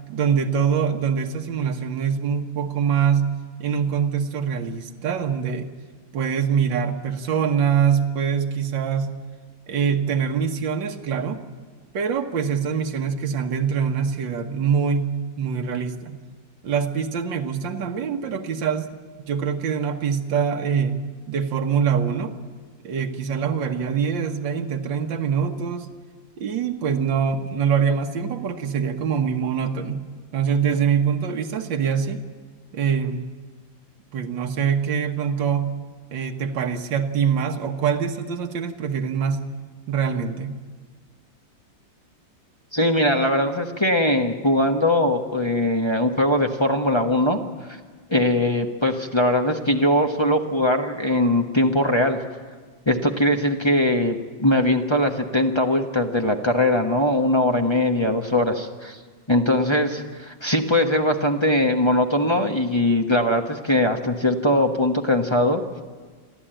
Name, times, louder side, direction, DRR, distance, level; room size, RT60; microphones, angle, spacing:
voice 1, 0.1-3.3 3.6-5.7 6.1-9.2 9.7-11.4 11.9-16.2 16.6-18.9 19.3-21.0 21.3-22.3 22.8-25.9 26.4-30.0 30.3-32.3 32.7-33.3 34.1-35.8 36.1-39.5 39.9-40.6, right 7 dB, 70° right, 4 dB, 1.9 m, -24 dB
voice 2, 42.7-47.4 48.1-52.2 52.9-59.0 59.3-65.6, left 1 dB, 20° left, 3 dB, 1.0 m, -21 dB
28.5 x 11.0 x 9.0 m, 1.5 s
omnidirectional pair, 2.1 m